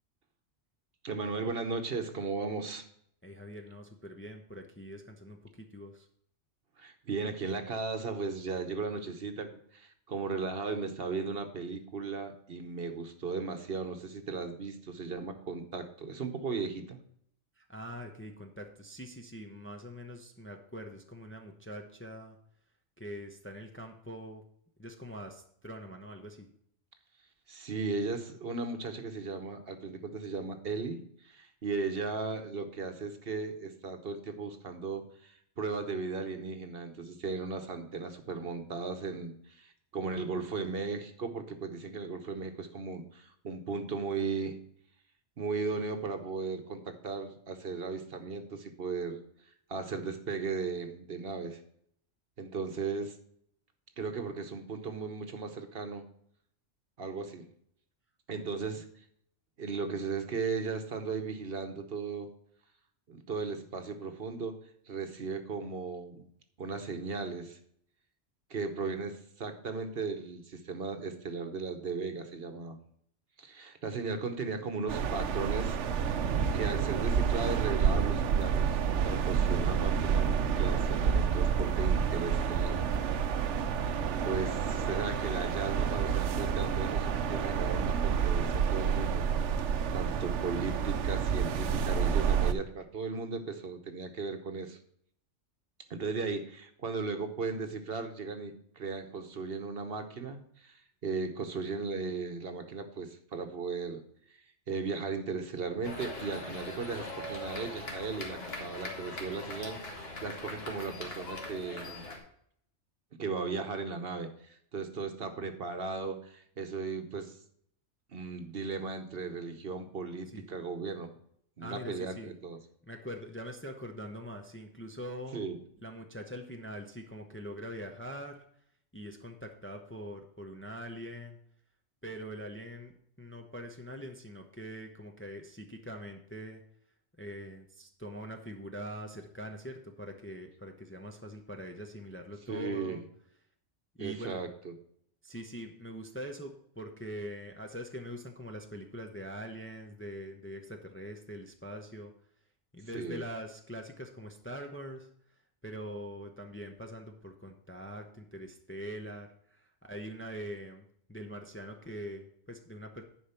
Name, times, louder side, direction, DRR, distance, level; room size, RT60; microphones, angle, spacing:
voice 1, 1.0-2.8 6.8-17.0 27.5-44.6 45.4-49.2 49.7-51.6 52.4-53.2 54.0-56.1 57.0-57.5 58.3-58.8 59.6-62.3 63.1-64.6 64.9-66.3 66.6-67.6 68.5-72.8 73.4-76.2 76.5-78.8 79.0-80.3 80.5-82.8 83.9-89.2 89.9-94.8 95.9-104.0 104.3-104.4 104.7-112.0 113.2-117.4 118.1-121.1 121.6-122.6 125.3-125.6 142.5-143.0 144.0-144.7 152.9-153.2, right 4 dB, 55° right, 7 dB, 1.1 m, -36 dB
voice 2, 3.2-6.1 17.6-22.4 23.0-24.4 24.8-26.5 58.5-58.8 120.3-120.5 121.6-122.3 122.8-125.5 125.8-128.4 128.9-131.4 132.0-132.9 133.2-136.6 137.2-143.0 144.0-144.4 145.2-152.1 152.7-155.1 155.6-163.0, equal, 10° left, 4 dB, 0.7 m, -43 dB
sound 1, 74.9-92.5, right 7 dB, 80° right, 1.0 m, -29 dB
sound 2, 105.8-112.2, left 2 dB, 55° left, 2.0 m, -41 dB
10.0 x 5.1 x 5.7 m, 0.67 s
omnidirectional pair, 1.2 m